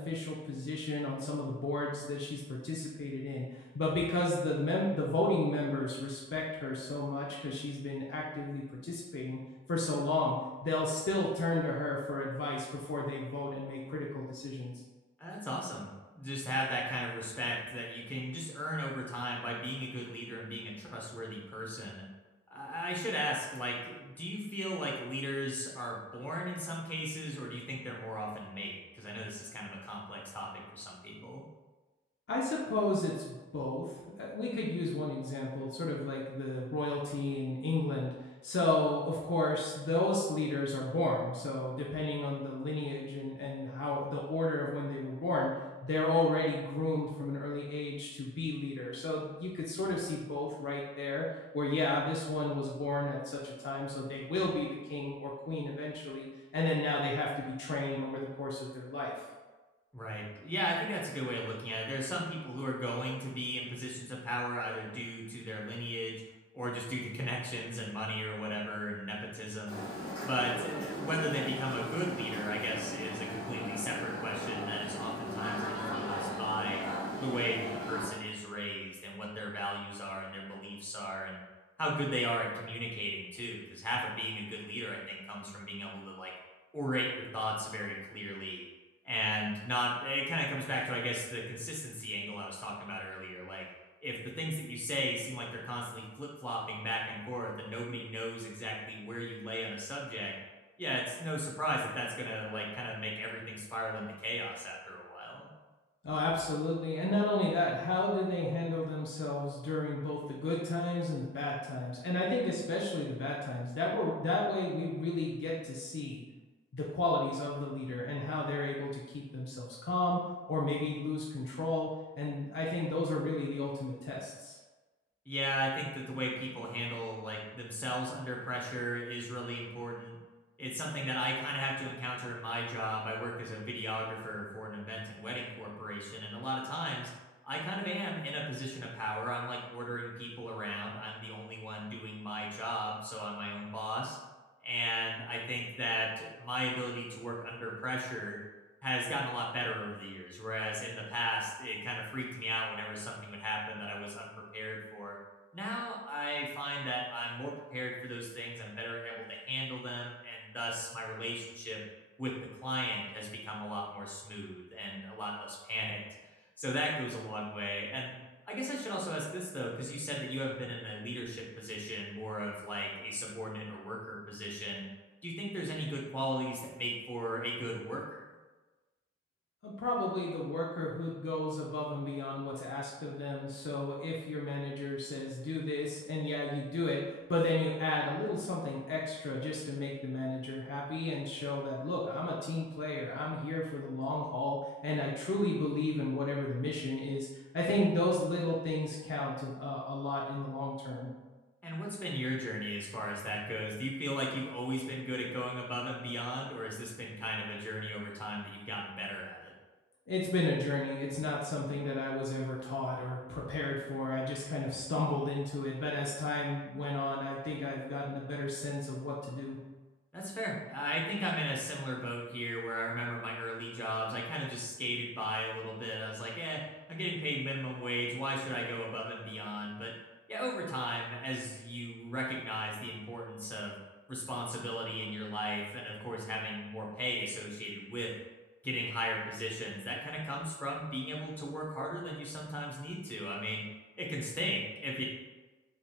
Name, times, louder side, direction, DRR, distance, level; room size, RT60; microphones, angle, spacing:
voice 1, 0.0-9.4 9.7-14.8 32.3-45.5 45.8-51.3 51.5-56.3 56.5-59.2 106.0-116.2 116.7-120.2 120.5-121.9 122.2-124.6 179.6-197.3 197.5-201.1 210.1-219.6, left 2 dB, 70° left, -3 dB, 0.4 m, -33 dB
voice 2, 15.2-15.9 16.2-22.1 22.5-31.5 59.9-66.2 66.5-69.8 70.2-76.8 77.2-81.4 81.8-86.3 86.7-88.7 89.0-93.7 94.0-100.3 100.8-105.5 125.3-130.2 130.6-137.1 137.4-144.2 144.6-148.4 148.8-155.2 155.5-161.8 162.2-166.3 166.6-168.2 168.5-174.9 175.2-178.3 201.6-209.5 220.1-229.9 230.3-233.7 234.1-238.1 238.6-243.6 244.0-245.0, equal, 10° left, -3 dB, 0.5 m, -37 dB
sound 1, 69.7-78.0, equal, 30° left, 0.9 m, -38 dB
3.2 x 2.7 x 2.3 m, 1.2 s
head